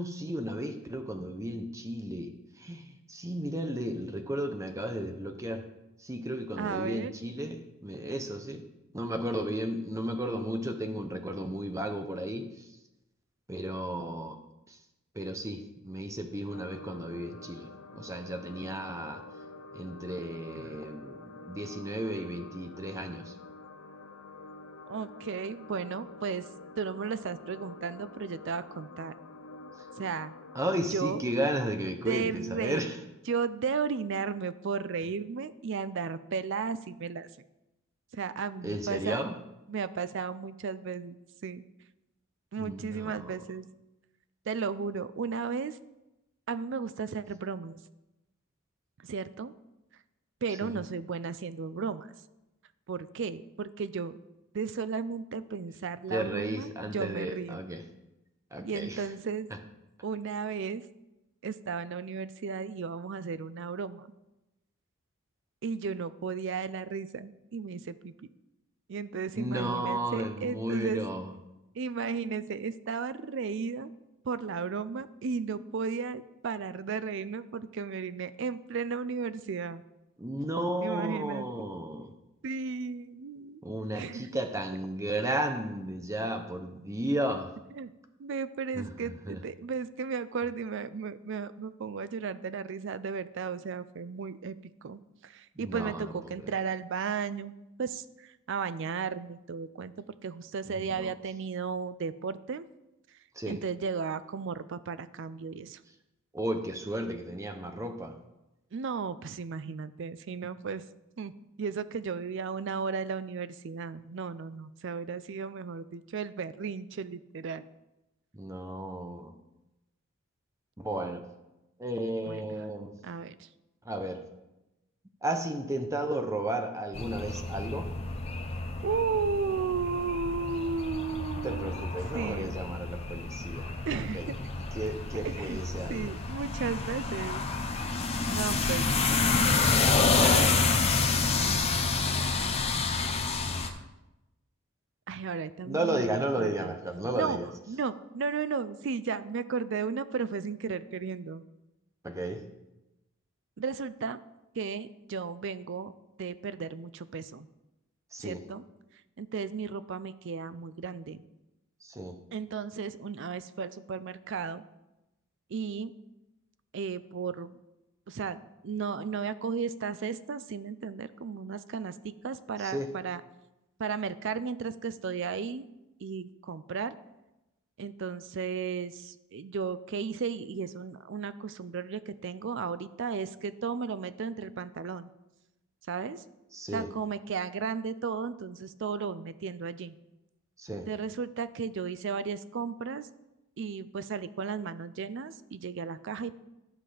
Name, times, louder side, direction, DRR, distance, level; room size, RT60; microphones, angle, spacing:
voice 1, 0.0-5.7 6.0-8.6 8.9-12.7 13.5-14.4 14.7-14.8 15.1-19.2 19.7-23.3 30.5-33.0 38.6-39.4 42.6-43.4 50.6-50.8 56.1-57.8 58.5-59.1 59.5-59.6 69.4-71.3 80.2-82.1 83.6-87.6 88.8-89.4 95.6-96.3 100.8-101.1 103.4-103.6 106.3-108.2 118.3-119.3 120.8-121.2 121.8-122.9 123.8-124.2 125.2-127.9 131.4-134.3 134.7-136.0 145.6-147.5 152.0-152.5 158.1-158.4 161.8-162.2 172.6-173.0 186.5-186.9 190.6-190.9, right 1 dB, 15° right, 6 dB, 0.7 m, -34 dB
voice 2, 6.6-7.1 20.5-20.8 24.9-26.5 26.8-29.2 30.0-30.3 30.9-31.2 32.1-32.8 33.3-37.3 38.1-39.2 39.7-41.2 41.4-41.6 42.5-43.7 44.5-45.8 46.5-47.8 49.0-49.5 50.4-52.1 52.9-54.2 54.5-57.6 58.6-59.5 60.0-60.9 61.4-64.1 65.6-68.1 68.9-71.0 71.7-73.9 74.2-79.8 80.8-81.7 82.4-83.6 83.9-84.4 87.8-87.9 88.2-97.5 97.8-102.7 103.4-105.8 108.7-110.8 111.2-111.3 111.6-117.6 122.3-122.4 123.0-123.5 128.8-131.8 132.1-132.6 133.9-134.4 135.2-135.6 135.9-137.4 138.3-138.9 140.2-140.6 141.4-143.3 145.1-146.8 147.1-147.4 147.7-151.4 153.6-154.2 154.6-155.9 156.2-157.5 158.2-158.6 159.2-161.2 162.3-164.6 165.5-165.9 166.7-167.6 168.1-173.2 173.8-175.7 176.0-176.9 177.8-185.1 185.9-186.2 186.7-190.0 190.9-193.1 193.6-196.4, right 5 dB, 60° right, 15 dB, 0.4 m, -34 dB
sound 1, 16.5-30.8, left 2 dB, 75° left, 0.6 m, -48 dB
sound 2, 126.9-143.7, left 4 dB, 30° left, 0.7 m, -29 dB
11.5 x 5.9 x 5.0 m, 0.96 s
head